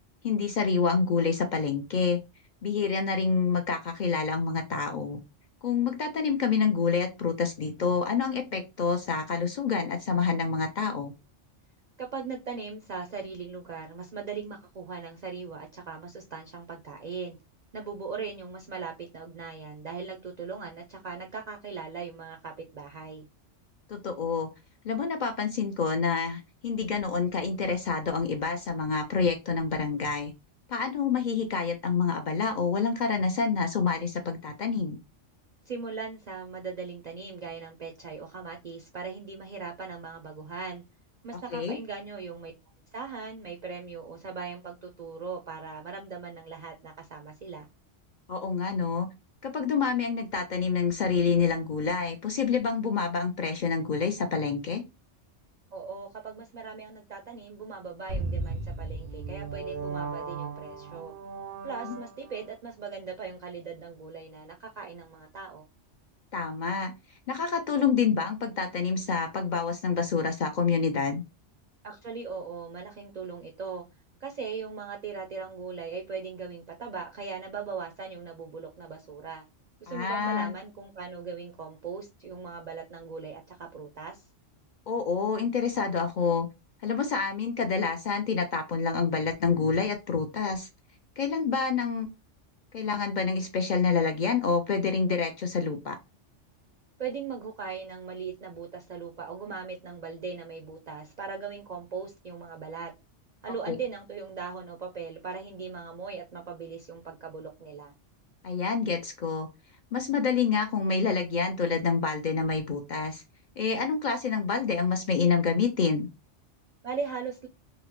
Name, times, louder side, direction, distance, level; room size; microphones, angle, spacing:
voice 1, 0.2-2.2 2.6-5.2 5.6-11.1 23.9-24.5 24.8-30.3 30.7-35.0 41.5-41.8 48.3-49.1 49.4-54.8 66.3-66.9 67.3-71.2 79.9-80.5 84.9-86.5 86.8-90.7 91.2-92.1 92.7-96.0 103.7-103.8 108.4-109.5 109.9-113.2 113.6-116.1, left 5 dB, 65° left, 0.4 m, -27 dB
voice 2, 12.0-17.4 17.7-23.3 35.6-40.8 41.2-42.5 42.9-47.7 55.7-61.1 61.6-65.7 71.8-73.8 74.2-79.4 79.8-84.2 97.0-102.9 103.4-107.9 116.8-117.5, right 5 dB, 60° right, 0.4 m, -39 dB
sound 1, 58.1-62.5, right 3 dB, 90° right, 1.0 m, -36 dB
3.7 x 2.0 x 2.9 m
omnidirectional pair, 1.3 m